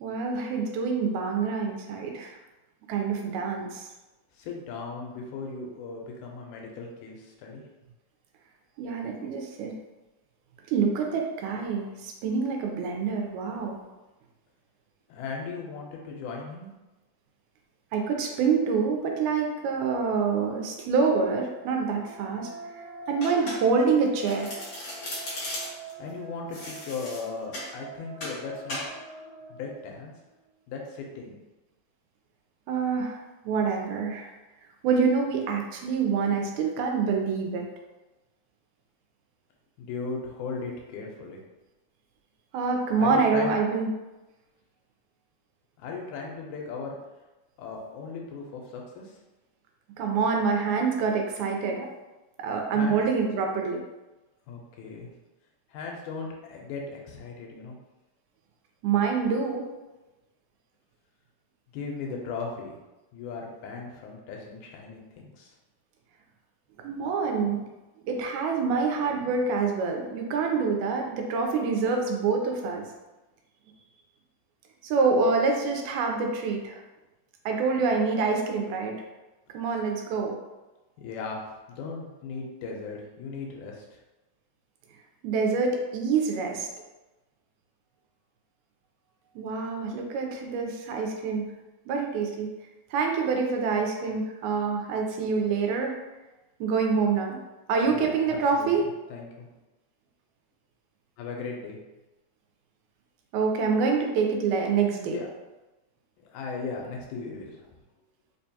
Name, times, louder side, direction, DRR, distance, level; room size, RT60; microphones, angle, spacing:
voice 1, 0.0-2.4 2.9-3.8 8.8-9.7 10.7-13.8 17.9-24.5 32.7-34.3 34.8-37.7 42.5-43.9 50.0-51.9 52.4-53.8 58.8-59.7 66.8-67.6 68.1-72.8 74.8-76.8 77.5-78.9 79.5-80.4 85.2-86.7 89.4-91.4 91.9-92.5 92.9-96.0 96.6-97.4 97.7-98.9 103.3-105.2, right 5 dB, 85° right, 2 dB, 2.0 m, -26 dB
voice 2, 4.4-7.6 15.1-16.7 26.0-29.2 29.5-30.1 30.7-31.4 39.8-41.4 43.0-43.5 45.8-47.0 47.6-49.1 52.7-53.0 54.5-55.1 55.7-57.8 61.7-62.8 63.1-65.5 81.0-81.4 81.7-83.9 97.9-99.5 101.2-101.8 105.1-105.3 106.2-107.7, left 4 dB, 90° left, 0 dB, 2.1 m, -37 dB
sound 1, 21.3-30.3, right 3 dB, 60° right, 1.7 m, -45 dB
Domestic sounds home sounds, 23.2-23.9 24.2-25.9 26.5-27.7 28.2-28.4 28.7-28.9, left 1 dB, 55° left, 1.4 m, -37 dB
4.8 x 2.2 x 2.7 m, 1.1 s
omnidirectional pair, 3.4 m